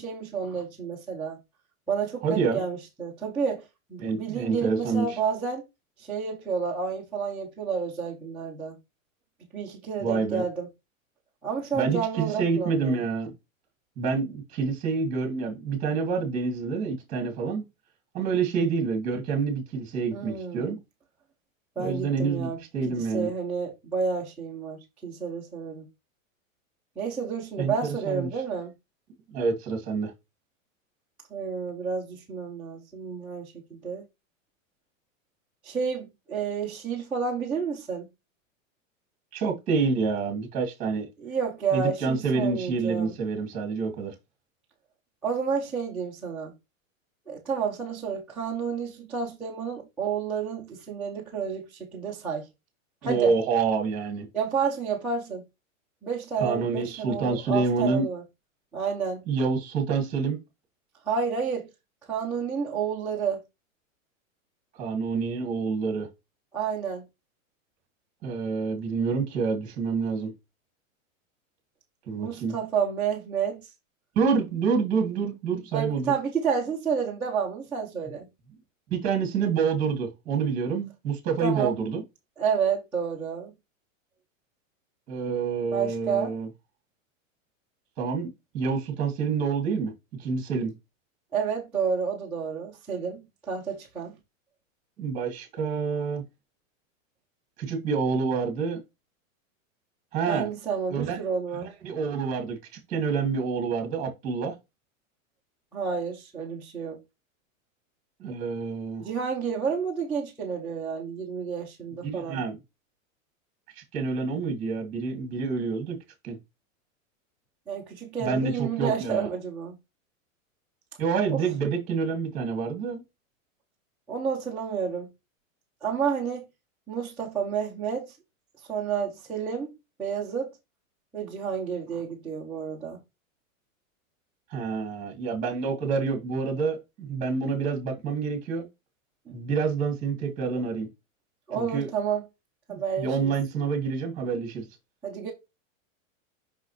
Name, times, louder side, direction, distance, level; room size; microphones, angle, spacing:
voice 1, 0.0-1.4 1.9-3.6 3.9-5.6 6.0-8.7 9.5-10.7 11.4-13.0 20.1-20.7 21.8-22.6 22.9-25.8 27.0-28.7 31.3-34.0 35.6-38.1 41.2-43.2 45.2-46.5 47.3-52.5 53.0-53.3 54.3-55.4 56.0-58.2 58.7-59.2 61.1-61.7 62.1-63.4 66.5-67.0 72.2-73.6 75.7-78.3 81.4-81.7 82.4-83.5 85.7-86.3 91.3-94.1 100.3-101.7 105.7-107.0 109.0-112.4 117.7-119.7 121.3-121.4 124.1-125.1 125.8-126.4 126.9-128.1 128.7-129.7 130.0-130.5 131.1-133.0 139.3-139.4 141.5-142.2 142.7-143.3 145.0-145.3, right 6 dB, 5° right, 0.7 m, -30 dB
voice 2, 2.2-2.6 4.0-5.2 10.0-10.4 11.7-13.3 14.0-17.6 18.1-20.8 21.8-23.3 27.6-27.7 28.0-28.3 29.3-30.1 39.3-41.1 41.7-44.1 53.0-54.2 56.4-58.0 59.3-60.4 64.7-66.1 68.2-70.3 72.1-72.6 74.2-76.1 78.9-82.0 85.1-86.5 88.0-89.9 90.2-90.7 95.0-96.2 97.6-98.8 100.1-100.5 100.9-101.2 101.6-102.6 102.9-104.6 108.2-109.1 112.0-112.6 113.8-116.0 116.2-116.4 118.2-119.3 121.0-123.0 134.5-138.7 139.3-140.9 141.5-141.9 142.7-144.7, right 5 dB, 20° right, 2.2 m, -27 dB
6.1 x 5.8 x 3.2 m
supercardioid pair, 175°, 41 cm